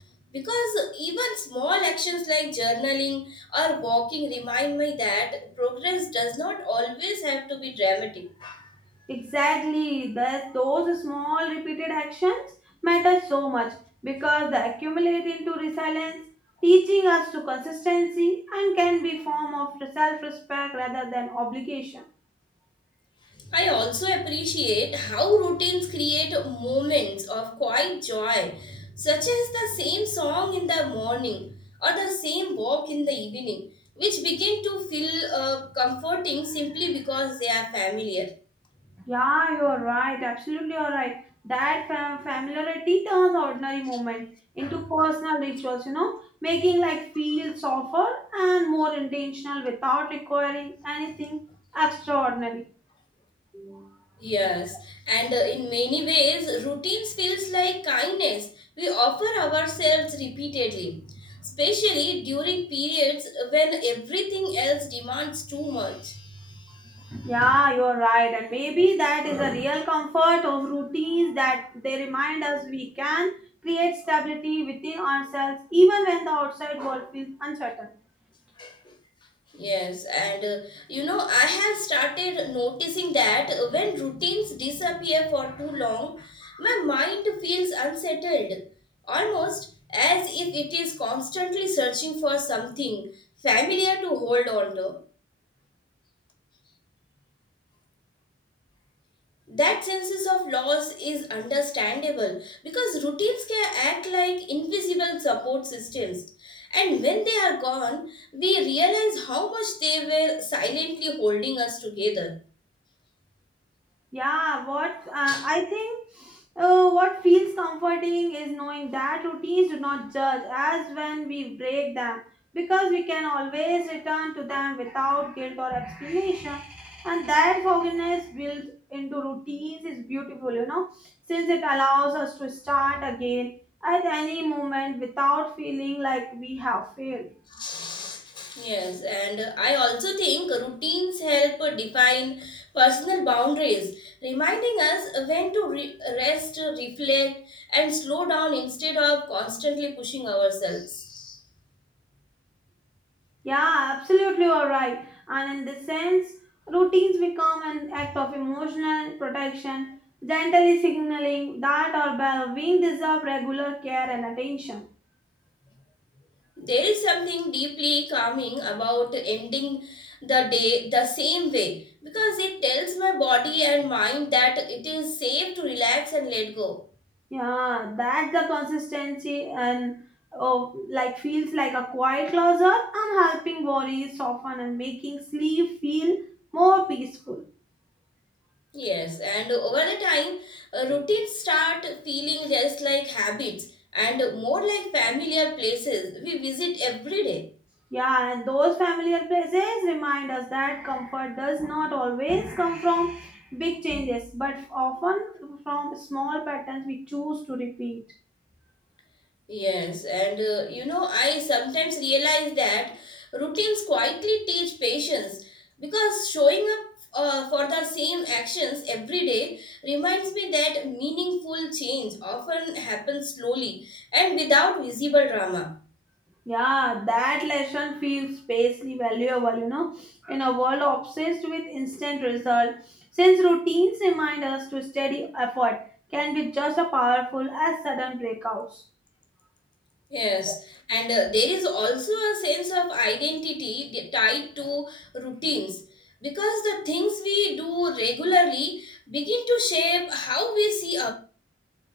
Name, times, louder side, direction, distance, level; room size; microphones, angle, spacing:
voice 1, 0.3-8.7 23.5-31.5 31.8-33.6 34.0-38.3 44.6-44.8 54.2-58.5 58.8-66.6 67.2-67.3 78.6-78.8 79.6-88.7 89.1-93.1 93.4-95.0 99.5-112.4 115.3-115.4 137.5-151.4 166.6-176.8 188.7-193.7 193.9-197.5 209.5-225.8 240.1-245.8 246.2-251.1, left 2 dB, 25° left, 1.2 m, -26 dB
voice 2, 9.1-12.5 12.8-16.3 16.6-22.0 39.1-44.3 44.6-51.4 51.7-52.6 53.5-53.9 67.1-73.3 73.6-77.9 114.1-122.3 122.5-137.3 153.4-156.4 156.7-164.8 177.3-180.0 180.3-186.2 186.5-187.4 197.9-208.0 226.5-238.8, right 1 dB, 5° right, 0.6 m, -25 dB
6.1 x 3.9 x 4.6 m
head